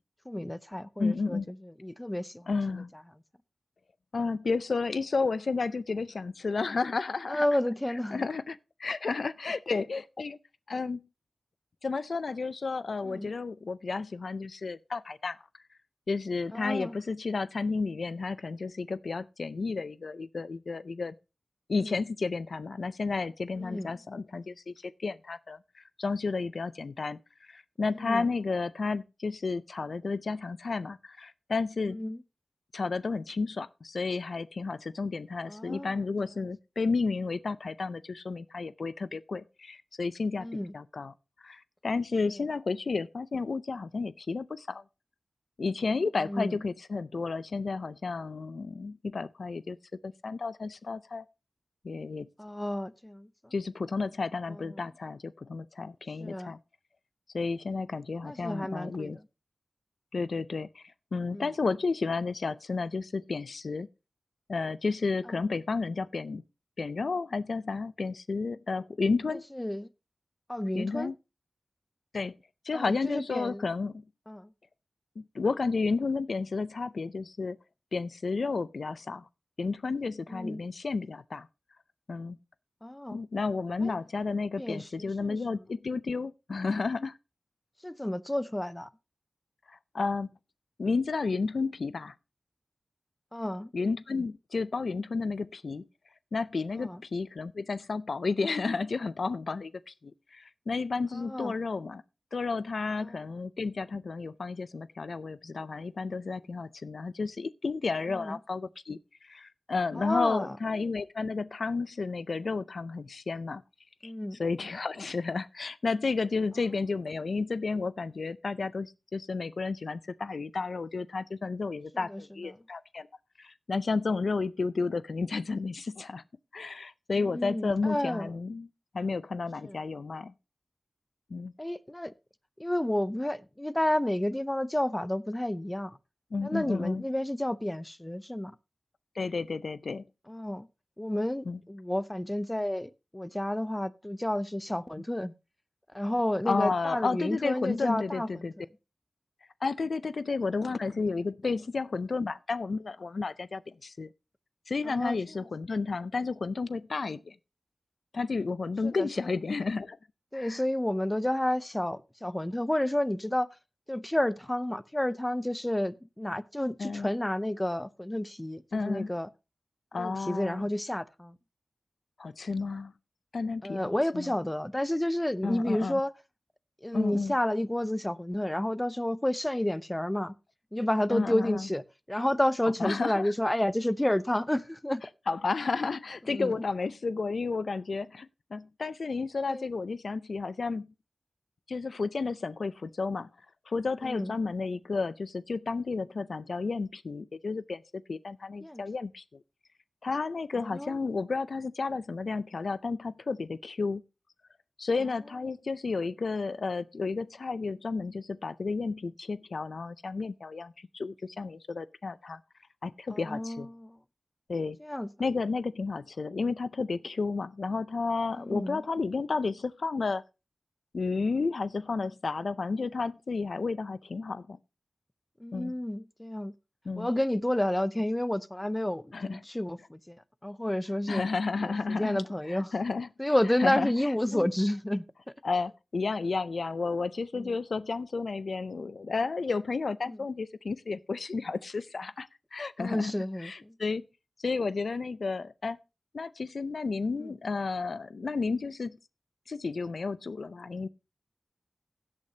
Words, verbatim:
出名的菜，或者说嗯嗯嗯，就是你特别喜欢吃的啊，家常菜？啊，别说了，一说我现在就觉得想吃了。啊，我的天呐。对，那个，嗯，怎么说呢？就是说，呃，我觉嗯。得我比较喜欢就是大排档，就是它也不哦。是去到餐厅里面，它可能就是一个比较简易的一个一个一个一个以前是街边摊嘛，那现在街边摊比较嗯。少，它就是一些店，它可能装修的也比较简单。那它嗯。那个它就是炒的都是家常菜嘛，但是嗯。炒的都很清爽，所以还挺好吃。重点它是一般哦，如果是这样子。被命名为大排档的，就说明它也不会特别贵，所以性价比比嗯。较高。但是现是。在回去也发现物价好像也提了不少，以前一百块就可嗯。以吃很多了，现在好像一百块也就吃个三道菜、四道菜，也也哦，这样子。就是普通的菜，当然不是大哦。菜，就普通的菜，便宜的是。菜。所以现在感觉好像，那是还呃，也蛮贵的。对对对，嗯，但是嗯。我最喜欢的小吃呢，就是扁食。呃，就是可能哦。北方人叫扁扁肉还是叫啥？扁食，呃，云那吞。是哦，云吞？云吞？对，就好哦，就是像就是说可扁能嗯。我感觉云吞跟扁食的差别就是扁食肉比较少，云吞就是它里嗯。面馅比较大。嗯，哦，那我们诶，老家的那个扁食扁食就那么肉一是什么？丢丢。是怎么做出来的？呃，您知道云吞皮吧？嗯。云吞就是包云吞的那个皮，那比那个嗯。皮可能会再稍薄一点，就很薄很薄的一个皮。那一般就是剁哦。肉嘛，剁肉它可嗯。能店家它可能有放一些什么调料，我也不知道，反正一般都是还挺好吃的，然后就是一丁点儿肉，然后嗯。包个皮。嗯，然后哦。它因为它那个汤是那个肉汤很鲜嘛，嗯。所以挺好吃的。那这个就是这边哦。就没有，因为这边我感觉大家都就是美国人喜欢吃大鱼大肉，就是它就算肉也是是大片，鱼也是的是的。大片嘛。那像这种肉一丢丢的肯定在这没市场，所以我在嗯，这目前还嗯。还没有看到哪一是。家有卖。嗯。诶，那因为我不太因为大家每个地方的叫法都不太一样，嗯那那你们那嗯嗯嗯。边是叫扁食是吗？对对对对对。哦，我们嗯。我反正在我家的话都叫的是小馄饨，然后那个哦，大的哦，对对对，云吞就馄饨，对对叫大馄饨。对对对。啊，对对对对对，我都忘了是有一个对，是叫馄饨吧，但我们老我们老家叫扁食。实际上它哦，也是这样子。馄饨汤，但是馄饨会大一点，它就有个馄饨是的是的。更小一点。对，所以我们都叫它小小馄饨，或者说你知道就是片儿汤嘛，片儿汤就是拿就就纯嗯。拿那个馄饨皮，就是那嗯嗯，个那个皮子，然后哦。就下汤。好吃吗？单单皮呃，我也不晓好吃吗？得，但是就是嗯你比嗯嗯。如说，嗯，你嗯嗯。下了一锅子小馄饨，然后到时候会剩一点皮儿嘛，你就把它都嗯嗯嗯。丢进去，然后到时候好吧。盛出来就说：“哎呀，这是片儿汤。”好吧，这个我嗯。倒没试过，因为我感觉嗯，但是您说到这对。个我就想起好像就是福建的省会福州嘛，福州它有专嗯。门的一个就是就当地的特产叫燕皮，也就是扁食皮，但它那个叫燕皮。燕皮。它那个好像哦。我不知道它是加了什么这样调料，但它特别的 Q。所以呢，它哦。就是有一个呃，有一个菜就专门就是把这个燕皮切条，然后像面条一样去煮，就像您说的片儿汤，还特别好吃。哦，对，这样子啊。那个那个挺好吃的，因为它特别 Q 嘛，然后它我不知道嗯。它里面到底是放了鱼还是放了啥的，反正就是它自己还味道还挺好的。嗯。嗯，这样子。我要嗯。跟你多聊聊天，因为我从来没有就是去过福建，然后或者说是有福建的朋友，所以我对那儿是一无所知。呃，一样一样一样，我我其实就嗯。是说江苏那边，呃，有朋友，但是嗯。问题是平时也不会去聊吃啥。嗯，是是是。所以所以我觉得那个呃，那其实那您嗯。呃，那您就是自自己就没有煮了吧？因为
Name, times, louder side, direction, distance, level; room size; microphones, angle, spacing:
voice 1, 0.3-2.5 7.3-8.3 13.0-13.3 16.5-16.9 21.8-22.0 23.6-23.9 27.9-28.3 31.8-32.2 35.5-36.0 40.4-40.7 46.3-46.6 52.4-53.3 54.5-54.6 56.2-56.5 58.2-59.2 61.3-61.5 69.5-69.9 70.5-71.1 72.7-73.6 74.3-74.5 80.3-80.6 82.8-83.2 83.8-83.9 84.6-85.4 87.8-88.9 93.3-93.7 96.7-97.0 101.1-101.6 103.0-103.2 108.1-108.4 110.0-110.5 114.0-114.4 121.9-122.2 127.2-128.3 129.6-129.8 131.6-132.1 132.6-136.0 136.4-138.5 140.3-140.7 141.0-145.3 145.9-148.6 154.8-155.2 158.8-159.1 160.3-163.5 163.9-169.3 170.0-171.4 173.6-176.1 176.8-180.3 180.7-181.8 182.1-185.0 186.3-186.6 189.5-189.6 194.0-194.4 198.6-198.8 200.6-200.9 205.0-205.1 213.1-214.0 214.8-215.1 218.3-218.8 225.4-226.5 227.0-231.2 231.6-232.7 233.2-235.0 237.3-237.5 240.1-240.2 242.8-243.7 247.2-247.3, left 1 dB, 15° left, 0.6 m, -31 dB
voice 2, 1.0-1.5 2.5-2.9 4.1-7.5 8.1-10.4 10.7-11.0 11.8-15.4 16.1-21.1 21.7-32.0 32.7-40.5 40.7-41.1 41.4-44.8 45.6-49.8 50.0-51.3 51.8-52.3 53.5-56.6 57.3-59.2 60.1-60.8 61.1-63.9 64.5-66.4 66.8-69.4 70.7-71.2 72.1-72.4 72.6-74.0 75.2-77.6 77.9-79.3 79.6-81.5 82.1-82.4 83.1-87.2 89.7-90.3 90.8-92.1 93.7-95.9 96.3-102.0 102.3-113.6 114.0-123.1 123.4-126.2 126.5-128.7 128.9-130.3 131.3-131.5 136.3-137.0 139.2-140.1 141.5-141.6 146.5-148.5 149.6-154.1 154.7-157.4 158.1-160.0 160.3-160.6 166.8-167.1 168.7-169.1 169.9-170.7 172.2-172.9 173.3-174.3 175.4-176.0 176.9-177.3 181.1-181.7 182.8-183.3 185.3-190.9 191.7-193.3 193.7-197.8 198.1-199.4 200.0-204.0 204.8-212.4 212.8-213.7 214.5-214.8 215.2-220.2 220.9-224.6 225.5-225.7 226.9-227.1 229.1-229.4 231.1-232.2 232.5-233.1 233.6-233.9 234.3-234.5 235.4-243.1 243.4-244.0 244.4-245.8 246.1-249.0 249.5-250.9, left 4 dB, 90° left, 0.4 m, -32 dB
16.5 x 8.5 x 2.8 m
wide cardioid pair, 55°, 0 cm